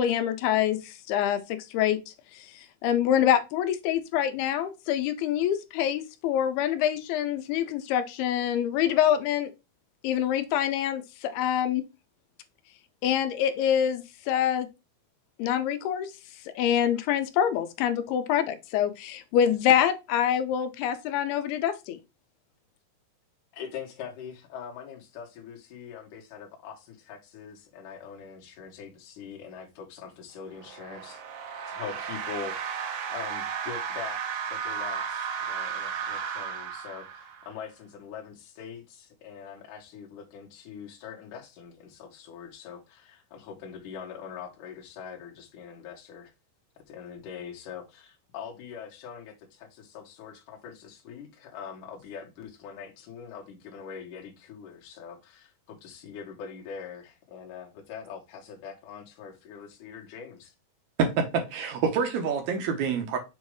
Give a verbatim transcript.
amortized uh, fixed rate. Um, we're in about forty states right now, so you can use PACE for renovations, new construction, redevelopment, even refinance, um, and it is uh, non-recourse and transferable. It's kind of a cool product. So with that, I will pass it on over to Dusty. Hey, thanks, Kathy. Uh, my name is Dusty Lucy. I'm based out of Austin, Texas, and I own an insurance agency, and I focus on facility insurance to help people um, get back what they lost uh, in, a, in a claim. So I'm licensed in eleven states, and I'm actually looking to start investing in self-storage. So I'm hoping to be on the owner-operator side or just be an investor at the end of the day. So I'll be uh, showing at the Texas Self-Storage Conference this week. Um, I'll be at booth one nineteen. I'll be giving away a Yeti cooler, so hope to see everybody there. And uh, with that, I'll pass it back on to our fearless leader, James. Well, first of all, thanks for being part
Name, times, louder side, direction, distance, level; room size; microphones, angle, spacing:
voice 1, 0.0-2.0 2.4-2.5 2.8-9.5 10.0-11.8 13.0-14.7 15.4-16.1 16.5-22.0, left 10 dB, 90° left, 2.7 m, -26 dB
voice 2, 23.5-31.2 31.7-46.3 46.9-60.5, left 7 dB, 65° left, 2.5 m, -43 dB
sound 1, 30.5-37.6, right 7 dB, 90° right, 3.0 m, -34 dB
voice 3, 61.0-63.2, right 5 dB, 70° right, 1.8 m, -27 dB
7.3 x 2.7 x 4.6 m
omnidirectional pair, 4.4 m